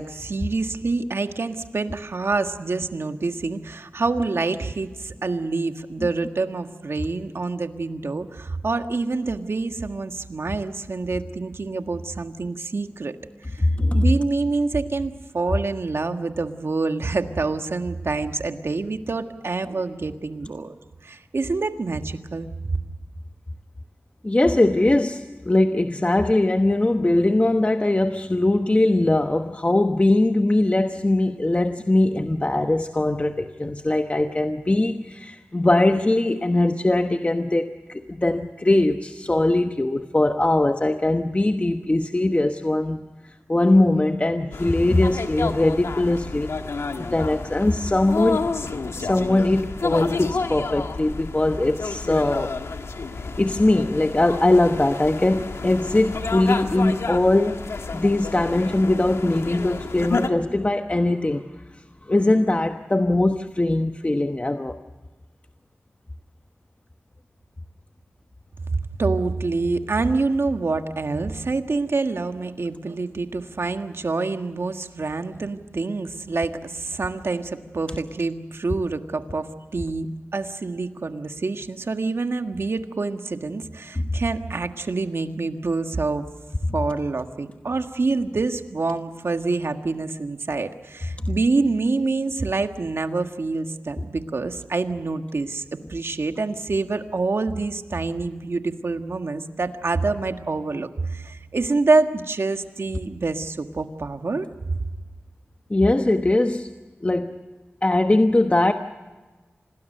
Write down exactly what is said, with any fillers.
Seriously, I can spend hours just noticing how light hits a leaf, the rhythm of rain on the window, or even the way someone smiles when they're thinking about something secret. Being me means I can fall in love with the world a thousand times a day without ever getting bored. Isn't that magical? Yes, it is like exactly, and you know, building on that, I absolutely love how being me lets me lets me embarrass contradictions. Like I can be wildly energetic and they, then crave solitude for hours. I can be deeply serious one one moment and hilariously, ridiculously the next, and someone someone it all fits perfectly because it's. Uh, it's me like I, I love that I can exit fully in all these dimensions without needing to explain or justify anything. Isn't that the most freeing feeling ever? Totally. And you know what else? I think I love my ability to find joy in most random things, like sometimes a perfectly brewed cup of tea, a silly conversation, or even a weird coincidence can actually make me burst out for laughing or feel this warm, fuzzy happiness inside. Being me means life never feels dull because I notice, appreciate, and savor all these tiny, beautiful moments that other might overlook. Isn't that just the best superpower? Yes, it is like adding to that.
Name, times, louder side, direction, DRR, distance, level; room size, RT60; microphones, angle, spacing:
voice 1, 0.0-13.1 13.5-13.7 13.9-20.8 21.0-22.8 68.7-86.3 86.7-104.8, right 3 dB, 65° right, 7 dB, 1.6 m, -26 dB
voice 2, 13.6-14.0 24.2-43.0 43.5-46.5 47.1-48.5 49.0-52.5 53.4-57.6 57.9-61.4 62.1-64.8 83.9-84.0 105.7-106.7 107.0-107.4 107.8-108.7, left 2 dB, 30° left, 6 dB, 1.1 m, -21 dB
sound 1, 44.5-60.3, left 4 dB, 85° left, 1.6 m, -30 dB
26.5 x 19.5 x 6.6 m, 1.3 s
cardioid pair, 45°, 5 cm